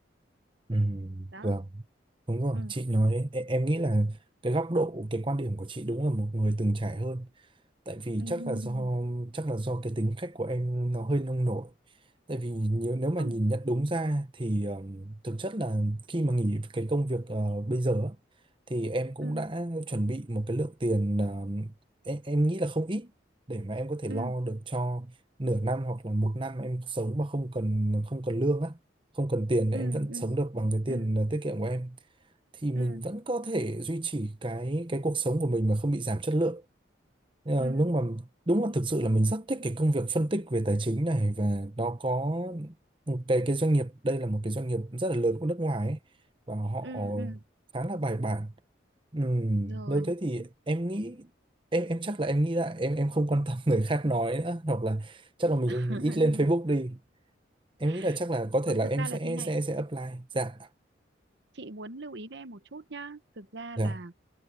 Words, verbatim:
Ừ, Đó. vâng, đúng rồi, Ừ. chị nói em, em nghĩ là cái góc độ, cái quan điểm của chị đúng là một người từng trải hơn. Tại vì chắc là do, Ừ. chắc là do cái tính cách của em nó hơi nông nổi. Tại vì nếu nếu mà nhìn nhận đúng ra thì ừm, thực chất là khi mà nghỉ cái công việc ờ, bây giờ á, thì em cũng Ừ. đã chuẩn bị một cái lượng tiền, ờm, em, em nghĩ là không ít, để mà em có thể Ừ. lo được cho nửa năm hoặc là một năm em sống mà không cần không cần lương á, không cần tiền, để em Ừ. vẫn Ừ. sống được bằng cái Ừ. tiền ờ, tiết kiệm của em, thì mình Ừ. vẫn có thể duy trì cái cái cuộc sống của mình mà không bị giảm chất lượng. Ờ, Ừ. nhưng mà đúng là thực sự là mình rất thích cái công việc phân tích về tài chính này, và nó có một cái cái doanh nghiệp, đây là một cái doanh nghiệp rất là lớn của nước ngoài ấy, và họ Ừ. Ừ. khá là bài bản. Ừm, nếu Rồi. thế thì em nghĩ, em em chắc là em nghĩ lại, em em không quan tâm người khác nói nữa, hoặc là chắc là mình mình ít lên Facebook đi. Em nghĩ là chắc là có thể là Thực em ra là thế sẽ này, sẽ sẽ apply. Dạ. chị muốn lưu ý với em một chút nhá. Thực ra Dạ. là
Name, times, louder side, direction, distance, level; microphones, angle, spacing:
voice 1, 0.7-1.8 2.3-7.3 7.9-11.7 12.3-18.2 18.7-21.7 22.0-23.1 23.5-25.1 25.4-28.8 29.2-32.0 32.5-36.6 37.4-42.7 43.1-46.0 46.5-47.3 47.7-48.5 49.1-51.3 51.7-57.0 57.8-60.7 63.8-64.0, right 1 dB, 25° right, 1.0 m, -29 dB
voice 2, 8.2-8.9 13.2-13.4 19.2-19.5 24.1-24.3 29.7-30.3 30.9-31.1 32.7-33.1 37.6-37.9 46.8-47.4 49.6-50.1 55.7-56.5 57.9-58.2 58.7-59.5 61.5-64.1, right 2 dB, 65° right, 1.1 m, -41 dB
head